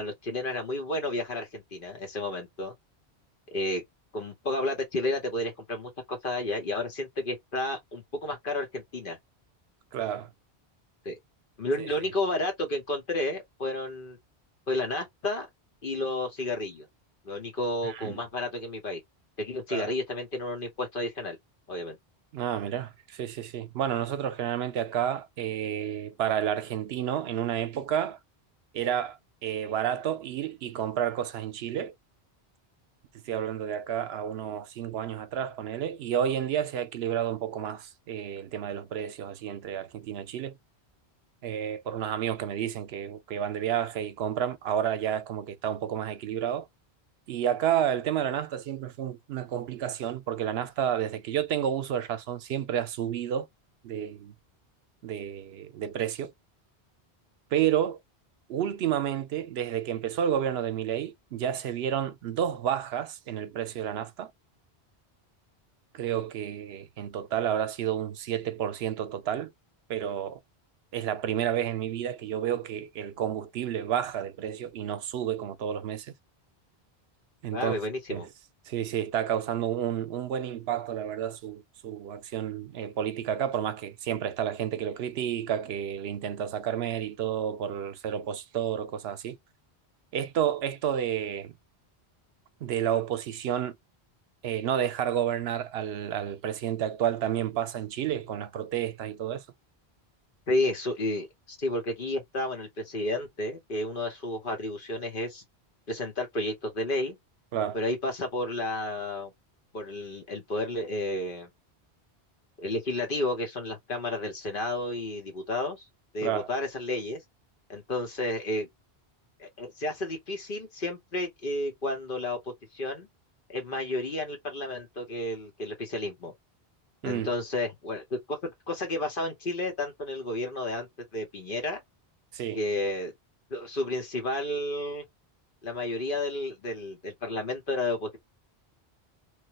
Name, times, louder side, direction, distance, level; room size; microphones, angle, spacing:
voice 1, 0.0-2.7 3.5-3.8 4.1-9.2 11.0-11.1 11.6-14.2 14.7-15.5 15.8-16.9 17.2-19.0 19.4-21.4 21.7-22.0 77.5-78.3 100.5-105.4 105.9-107.2 107.7-109.3 109.7-111.5 112.6-115.8 116.1-117.2 117.7-118.7 119.4-122.4 122.7-123.1 123.5-126.3 127.0-130.9 131.1-131.8 132.5-133.1 133.5-135.0 135.6-138.2, left 1 dB, 55° left, 1.1 m, -31 dB
voice 2, 9.9-10.3 11.8-11.9 17.8-18.2 19.7-19.9 22.3-28.2 28.7-31.9 33.2-40.6 41.4-46.7 47.3-53.5 53.8-54.3 55.0-56.3 57.5-58.0 58.5-64.3 65.9-69.5 69.9-70.4 70.9-76.1 77.4-77.7 78.1-78.3 78.7-89.4 90.1-91.6 92.6-93.8 94.4-99.4 107.5-107.8 116.2-116.5 127.0-127.3 132.3-132.6, right 9 dB, 75° right, 0.8 m, -30 dB
3.2 x 2.2 x 2.8 m
omnidirectional pair, 1.1 m